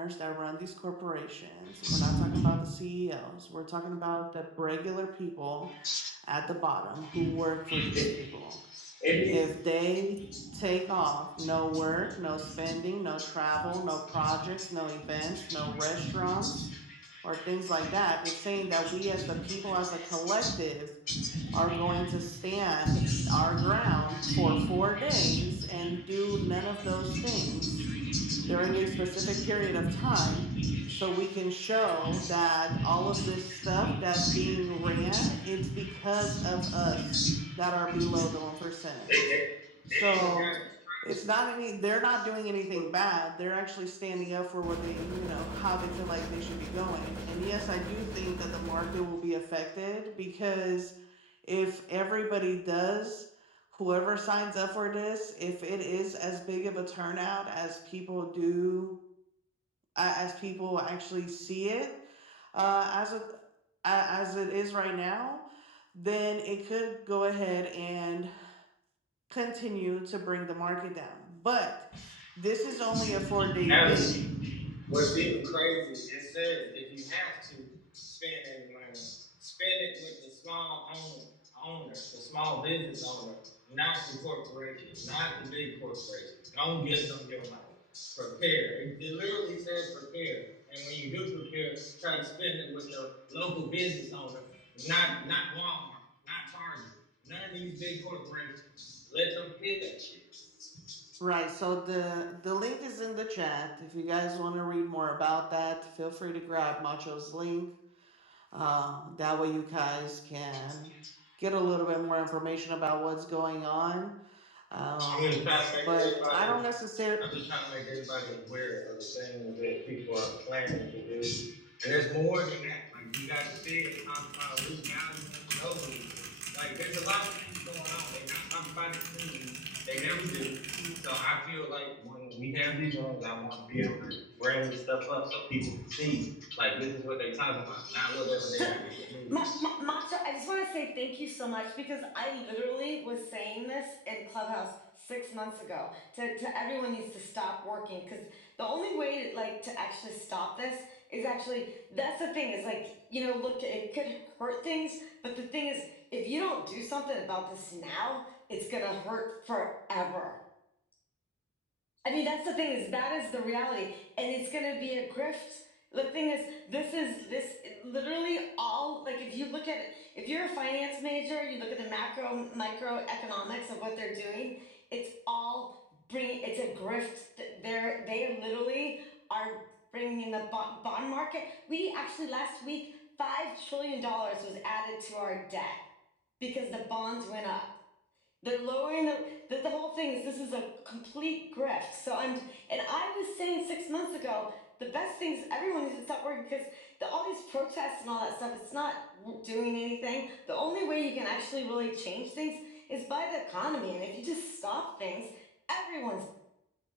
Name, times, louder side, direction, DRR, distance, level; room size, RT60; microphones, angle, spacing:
voice 1, 0.0-8.6 9.3-10.2 10.5-16.7 17.2-20.9 21.5-23.0 23.3-27.9 28.5-30.4 30.9-37.2 37.6-39.1 39.9-40.5 41.1-50.9 51.5-53.2 53.8-58.9 60.0-63.4 63.8-68.6 69.3-74.0 101.2-107.7 108.3-110.9 111.4-115.5 115.9-117.2 130.8-131.0, right 3 dB, 30° right, 5 dB, 0.6 m, -33 dB
voice 2, 1.6-2.5 5.7-6.1 7.1-7.3 7.7-9.5 10.2-10.6 11.4-11.9 12.4-12.7 13.2-13.3 13.9-14.3 15.1-17.9 18.2-18.3 18.7-19.7 20.3-20.5 21.1-22.2 22.4-31.2 31.7-32.3 32.7-37.6 37.9-39.4 39.9-40.6 40.9-41.0 42.7-42.9 72.1-72.5 72.9-77.7 77.9-81.2 81.5-83.3 83.7-86.2 86.5-90.4 90.7-94.4 94.7-96.0 96.2-96.9 97.2-98.5 98.8-101.1 110.9-111.0 115.0-116.5 117.3-126.2 126.5-129.6 129.9-130.6 131.0-138.8 139.1-139.6, equal, 45° left, -3 dB, 3.0 m, -34 dB
sound 1, 44.6-49.0, right 1 dB, 15° right, 1.4 m, -39 dB
sound 2, 122.9-131.3, right 5 dB, 55° right, 1.2 m, -41 dB
voice 3, 138.6-158.2 158.5-160.4 162.0-165.6 165.9-175.6 176.1-177.1 177.4-179.6 179.9-182.8 183.2-185.7 186.4-187.6 188.4-206.2, left 1 dB, 10° left, -4 dB, 1.5 m, -36 dB
11.0 x 3.8 x 3.9 m, 0.76 s
head